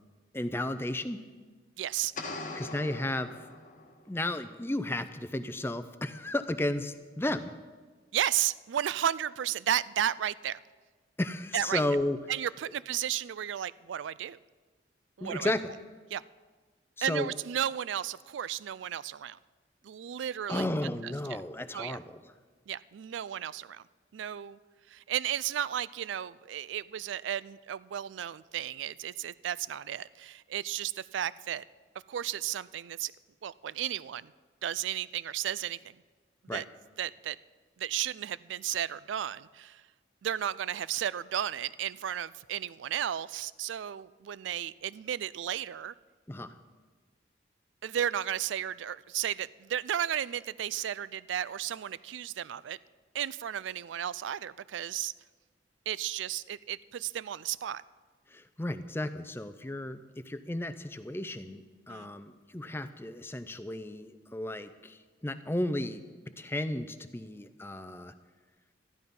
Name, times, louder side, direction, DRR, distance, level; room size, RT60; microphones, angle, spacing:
voice 1, 0.3-1.2 2.5-3.4 4.1-7.5 11.2-12.2 15.2-15.7 17.0-17.3 20.5-22.3 36.5-36.6 46.3-46.6 58.3-66.0 66.4-68.1, left 1 dB, 10° left, 11 dB, 0.5 m, -33 dB
voice 2, 1.8-2.1 8.1-10.6 11.5-11.8 12.3-14.4 15.2-15.5 16.1-16.2 17.0-19.4 19.8-20.6 21.0-21.1 21.7-22.0 22.7-23.8 24.1-24.6 24.9-31.6 32.1-33.1 33.4-34.3 34.6-35.8 36.5-36.6 37.0-37.4 37.8-39.8 40.2-45.9 47.8-52.8 53.1-55.1 55.9-57.8 61.9-62.1, right 10 dB, 80° right, 19 dB, 0.3 m, -33 dB
sound 1, 2.1-4.1, left 2 dB, 40° left, 1.1 m, -41 dB
14.0 x 11.5 x 5.4 m, 1.4 s
head